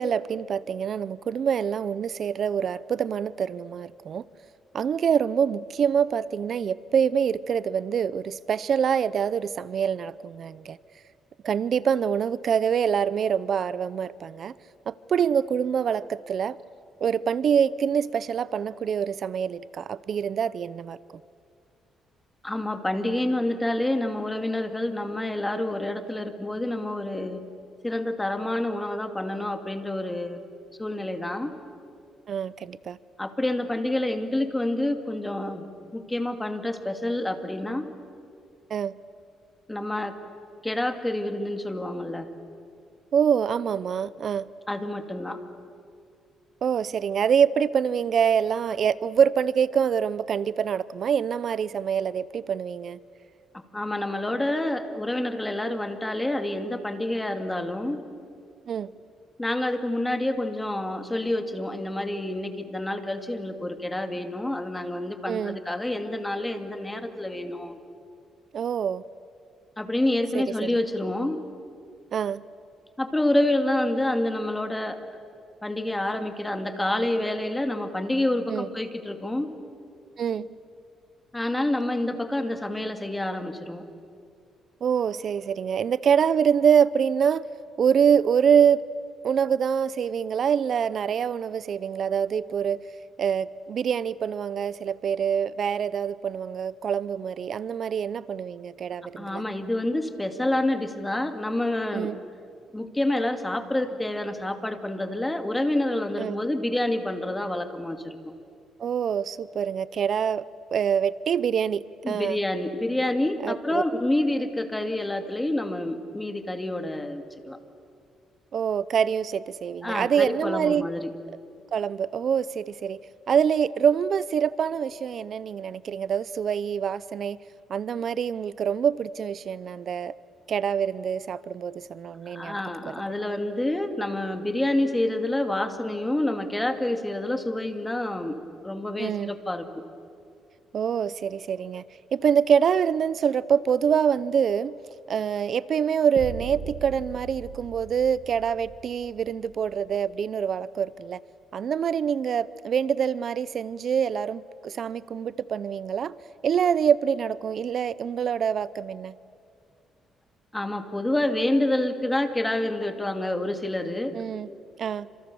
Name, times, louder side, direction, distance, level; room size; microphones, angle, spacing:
voice 1, 0.0-4.2 4.7-10.8 11.4-14.5 14.9-16.6 17.0-21.0 32.3-33.0 38.7-39.0 43.1-44.5 46.6-53.0 58.7-58.9 65.3-65.6 68.5-69.0 70.3-70.7 72.1-72.4 78.5-78.7 80.2-80.5 84.8-87.5 87.8-88.8 89.2-92.8 93.2-99.4 101.9-102.2 106.2-106.4 108.8-110.4 110.7-112.4 113.4-113.8 118.5-120.9 121.7-123.0 123.3-127.4 127.7-130.1 130.5-132.6 132.9-133.0 139.0-139.3 140.7-141.8 142.1-144.8 145.1-151.2 151.5-156.2 156.4-159.1 164.1-164.5 164.8-165.1, right 7 dB, 55° right, 0.6 m, -25 dB
voice 2, 22.4-27.4 27.8-30.4 30.8-31.5 33.2-35.7 35.9-37.9 39.7-40.1 40.6-42.3 44.7-45.4 53.5-58.0 59.4-67.8 69.8-71.4 73.0-75.0 75.6-79.5 81.3-83.8 99.2-102.1 102.7-108.2 112.0-117.6 119.8-121.1 132.3-138.4 138.6-139.8 160.5-164.1, left 1 dB, 10° left, 2.3 m, -28 dB
sound 1, 146.2-150.2, right 8 dB, 80° right, 1.6 m, -40 dB
30.0 x 27.0 x 7.0 m
cardioid pair, 90°, 0 cm